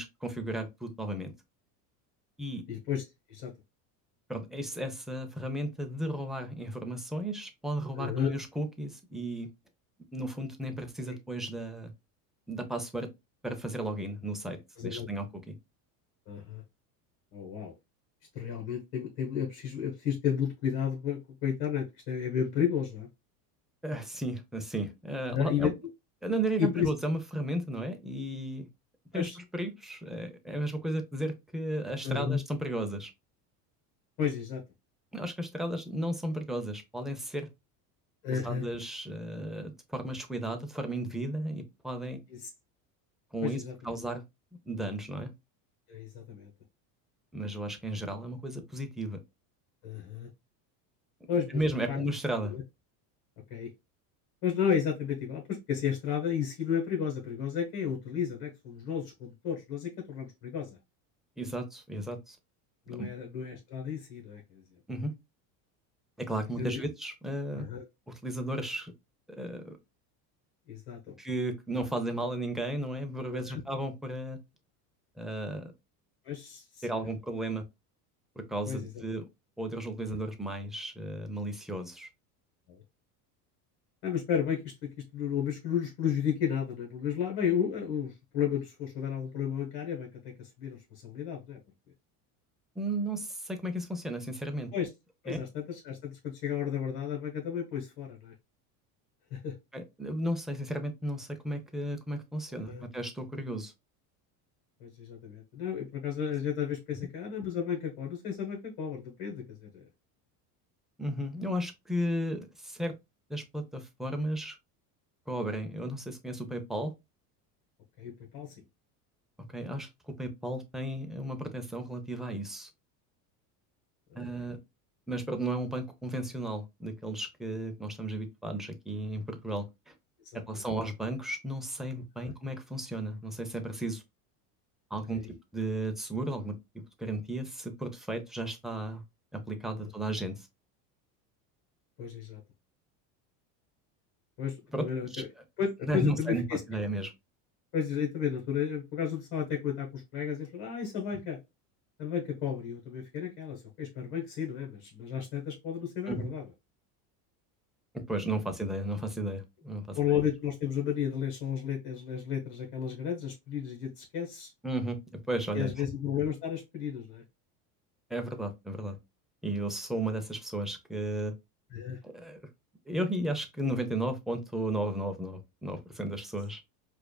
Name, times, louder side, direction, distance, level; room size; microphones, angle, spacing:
voice 1, 0.0-1.3 2.4-2.6 4.3-9.5 10.1-11.9 12.5-13.1 13.4-15.6 23.8-25.7 26.2-28.7 29.1-33.1 35.1-37.5 38.3-42.2 43.3-44.2 44.7-45.3 47.3-49.2 51.5-52.6 61.4-62.4 62.9-63.1 64.9-65.1 66.2-67.7 68.1-68.9 69.3-69.8 71.2-74.4 75.2-75.7 76.8-77.6 78.4-79.2 79.6-82.1 92.8-94.7 95.3-95.4 99.7-103.7 111.0-112.9 113.3-114.6 115.3-116.9 119.5-122.7 124.1-124.6 125.1-129.9 130.3-134.0 134.9-135.2 135.5-136.6 137.0-139.0 139.3-140.5 144.7-145.2 145.9-147.1 156.1-156.3 157.9-160.0 164.6-165.7 168.1-169.0 169.4-171.3 172.0-172.4 172.9-176.6, right 1 dB, ahead, 0.6 m, -34 dB
voice 2, 2.7-3.0 3.3-3.5 8.0-8.3 11.0-11.1 14.8-15.1 16.3-16.6 17.3-17.7 18.3-23.1 25.3-25.7 26.6-26.9 29.1-29.4 32.0-32.4 34.2-34.6 38.2-38.6 42.3-42.4 43.4-43.7 45.9-46.5 49.8-50.3 51.3-52.0 52.5-52.6 53.5-53.7 54.4-60.8 62.9-64.6 66.6-66.8 67.5-67.8 70.7-71.1 73.3-73.6 76.2-76.8 78.6-78.9 80.0-80.2 82.7-82.8 84.0-91.6 94.7-94.9 95.2-98.3 99.3-99.5 102.5-102.8 104.8-109.8 118.0-118.5 124.1-124.2 130.3-130.7 132.2-132.3 135.1-135.3 139.8-139.9 142.0-142.4 144.4-145.3 145.6-146.6 147.7-151.4 152.0-156.4 159.9-164.5 165.5-167.2 171.7-172.0, left 8 dB, 60° left, 1.5 m, -33 dB
4.7 x 2.6 x 2.3 m
supercardioid pair, 115°, 46 cm